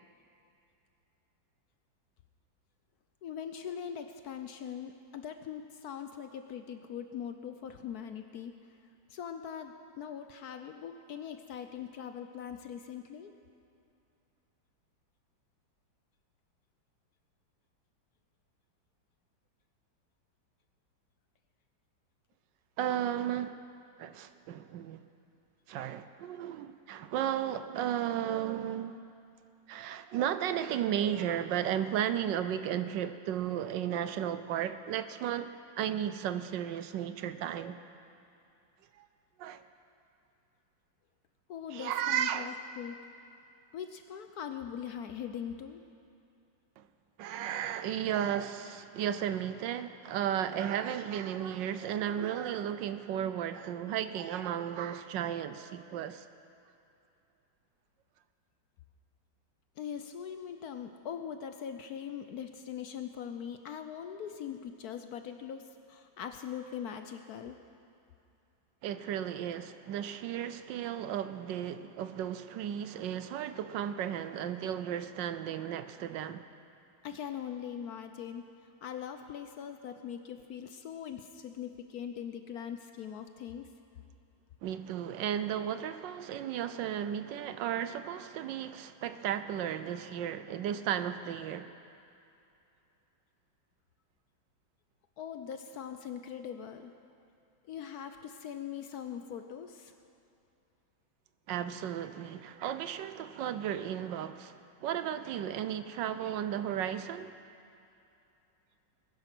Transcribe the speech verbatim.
Eventually and expansion, that sounds like a pretty good motto for humanity. So, on that note, have you booked any exciting travel plans recently? Um, sorry. Well, um, not anything major, but I'm planning a weekend trip to a national park next month. I need some serious nature time. Oh, that's fantastic. Which park are you really hi- heading to? Yes, Yosemite. Uh, I haven't been in years, and I'm really looking forward to hiking among those giant sequoias. Yes, so you meet, um, oh, that's a dream destination for me. I've only seen pictures, but it looks absolutely magical. It really is. The sheer scale of the of those trees is hard to comprehend until you're standing next to them. I can only imagine. I love places that make you feel so insignificant in the grand scheme of things. Me too. And the waterfalls in Yosemite are supposed to be spectacular this year, this time of the year. Oh, that sounds incredible. You have to send me some photos. Absolutely. I'll be sure to flood your inbox. What about you? Any travel on the horizon?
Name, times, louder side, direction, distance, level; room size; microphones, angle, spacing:
voice 1, 3.2-8.6 9.1-13.3 41.5-43.0 43.7-45.8 59.8-67.6 77.0-78.5 78.8-83.7 95.2-96.9 97.7-99.9, left 8 dB, 65° left, 1.0 m, -41 dB
voice 2, 22.8-23.6 24.0-25.0 25.7-29.0 29.7-37.8 38.9-39.1 39.4-39.6 41.7-42.6 46.8-46.9 47.2-56.3 68.8-76.4 84.6-91.7 101.5-107.3, right 10 dB, 75° right, 1.3 m, -34 dB
21.0 x 10.0 x 6.0 m
omnidirectional pair, 2.1 m